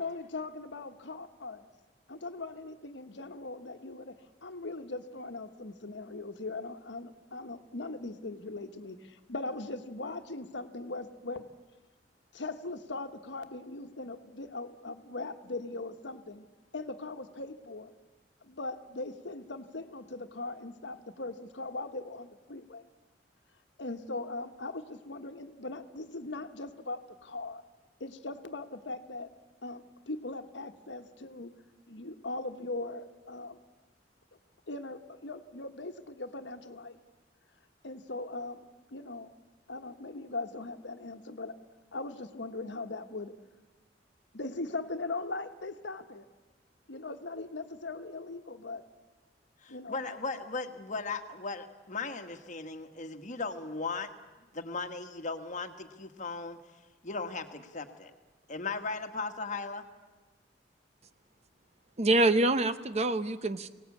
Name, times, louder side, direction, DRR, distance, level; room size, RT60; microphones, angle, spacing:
voice 1, 0.0-1.7 2.1-11.5 12.3-16.4 16.7-17.9 18.4-22.8 23.8-27.6 28.0-29.3 29.6-31.5 31.9-33.6 34.7-37.0 37.8-39.3 39.7-41.6 41.9-43.3 44.3-46.3 46.9-48.8 49.7-50.0, left 2 dB, 85° left, 8 dB, 1.2 m, -40 dB
voice 2, 49.6-54.1 54.5-56.6 57.0-58.1 58.5-59.8, left 4 dB, 45° left, 7 dB, 1.4 m, -37 dB
voice 3, 62.0-63.7, right 2 dB, 40° right, 12 dB, 0.8 m, -26 dB
24.5 x 18.0 x 8.4 m, 1.2 s
head